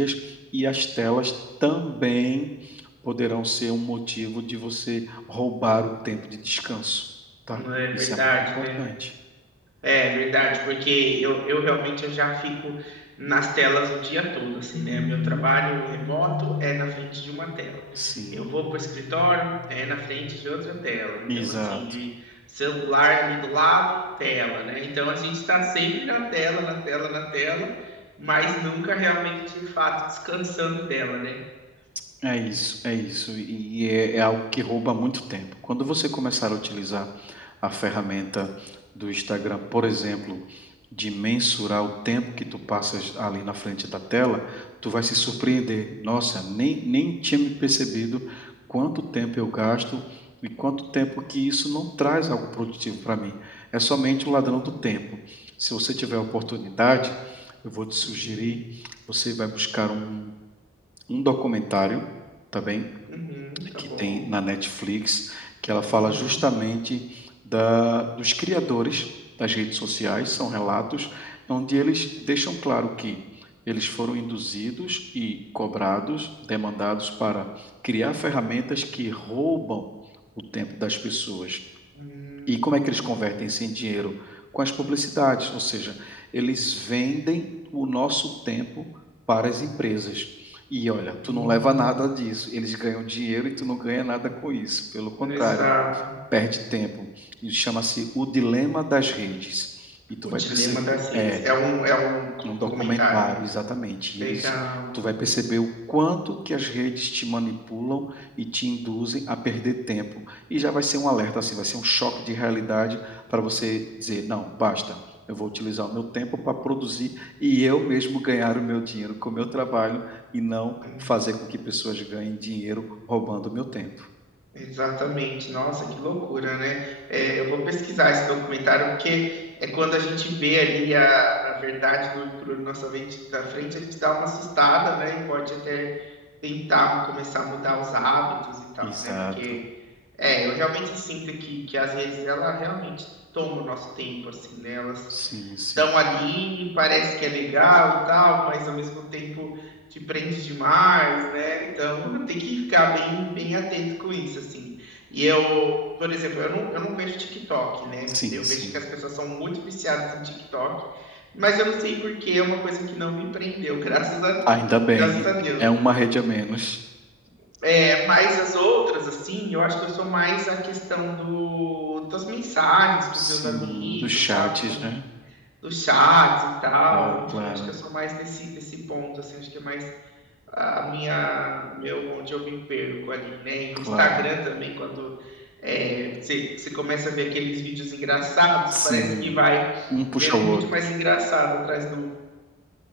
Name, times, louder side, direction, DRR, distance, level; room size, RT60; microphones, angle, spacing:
voice 1, 0.0-1.3 1.6-7.0 7.5-7.6 7.9-8.2 8.6-9.1 14.9-15.4 17.9-18.4 21.3-22.0 32.2-55.0 55.3-60.3 61.1-62.0 62.5-62.8 63.8-69.1 69.4-79.8 80.5-81.6 82.5-87.5 87.7-88.9 89.3-95.7 96.3-100.0 100.2-100.8 101.1-101.4 102.4-115.0 115.3-120.7 121.0-122.8 123.1-124.1 138.8-139.7 145.1-145.8 158.1-158.8 164.5-165.2 165.6-166.8 173.1-175.1 176.9-177.7 183.7-184.1 188.7-189.4 189.9-190.6, right 1 dB, 10° right, 6 dB, 0.7 m, -26 dB
voice 2, 7.5-8.8 9.8-18.0 18.3-27.7 28.2-31.4 58.0-58.5 63.1-64.3 65.9-66.3 82.0-83.0 91.2-91.7 95.2-96.2 100.2-102.3 102.5-103.3 104.2-105.0 120.8-121.1 124.5-135.9 136.4-139.6 140.2-142.9 143.3-145.0 145.8-158.7 159.0-160.7 161.0-164.4 165.0-165.6 167.6-174.1 174.3-174.9 175.6-179.8 180.5-185.1 185.6-189.9 190.2-192.1, right 1 dB, 60° right, 0 dB, 2.4 m, -24 dB
sound 1, 14.7-21.0, left 6 dB, 65° left, 0.3 m, -33 dB
9.6 x 8.2 x 9.2 m, 1.2 s
head